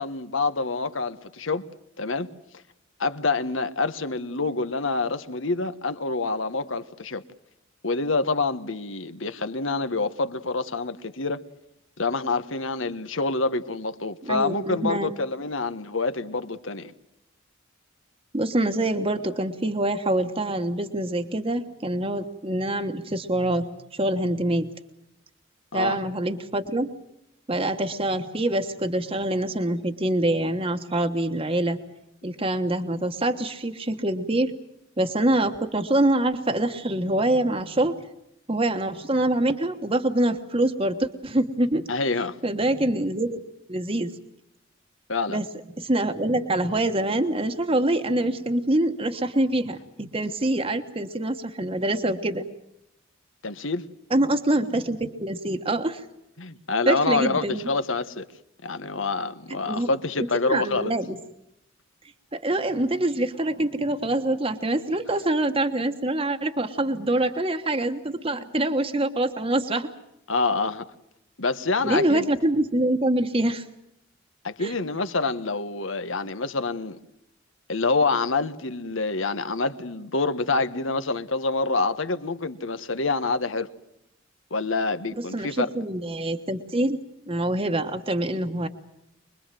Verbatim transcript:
بعض مواقع الفوتوشوب، تمام، ابدا ان ارسم اللوجو اللي انا رسمه دي ده انقله على موقع الفوتوشوب. ودي ده طبعا بي بيخليني يعني بيوفر لي فرص عمل كتيره، زي ما احنا عارفين يعني الشغل ده بيكون مطلوب. ايوه فممكن برضه تمام. تكلميني عن هواياتك برضه التانية. بص انا زيك برضو كان في هواية حولتها على البيزنس زي كده، كان اللي هو ان انا اعمل اكسسوارات شغل هاند ميد. ده اه. انا اتعلمت فترة بدأت اشتغل فيه، بس كنت بشتغل للناس المحيطين بيا، يعني اصحابي العيلة الكلام ده، ما توسعتش فيه بشكل كبير. بس انا كنت مبسوطة ان انا عارفة ادخل الهواية مع الشغل. هواية انا مبسوطة ان انا بعملها وباخد منها فلوس برضو. ايوه فده كان لذيذ لذيذ. فعلا. بس بس انا هقول لك على هوايه زمان، انا مش عارفه والله، انا مش كان مين رشحني فيها، التمثيل. عارف تمثيل مسرح المدرسه وكده. تمثيل؟ انا اصلا فاشله في التمثيل. اه انا لو انا فاشله ما جربتش جدا. خالص امثل، يعني ما ما ما هو خدتش بتسمع التجربه عن خالص. المدارس، لو المدرس بيختارك انت كده وخلاص تطلع تمثل، وانت اصلا ولا بتعرف تمثل ولا عارف حافظ دورك ولا اي حاجه، انت تطلع تلوش كده وخلاص على المسرح. اه اه بس يعني ليه الهوايات ما اكيد تحبش نكمل فيها؟ اكيد ان مثلا لو يعني مثلا اللي هو عملت ال- يعني عملت الدور بتاعك دي ده مثلا كذا مرة، اعتقد ممكن تمثليه يعني عادي حلو، ولا بيكون بص انا في بشوف فرق؟ ان التمثيل موهبه اكتر من انه هوايه.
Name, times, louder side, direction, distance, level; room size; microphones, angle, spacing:
voice 1, 0.0-1.6 2.0-2.3 3.0-7.2 7.8-11.4 12.0-16.9 25.7-26.0 41.9-42.3 45.1-45.4 53.4-53.8 56.4-58.3 58.6-60.9 70.3-70.9 71.4-72.2 74.4-77.0 77.7-83.7 84.5-85.7, left 3 dB, 75° left, 1.4 m, -27 dB
voice 2, 14.2-15.1 18.3-24.7 25.7-26.9 27.5-31.8 32.2-34.5 35.0-38.0 38.5-41.9 42.4-43.4 43.7-44.1 45.3-45.5 45.8-52.4 54.1-56.0 56.8-57.7 59.7-59.9 60.5-61.2 62.3-69.9 71.8-73.6 74.6-74.7 85.2-87.0 87.3-88.7, right 1 dB, 30° right, 1.3 m, -25 dB
25.0 x 22.0 x 7.7 m
head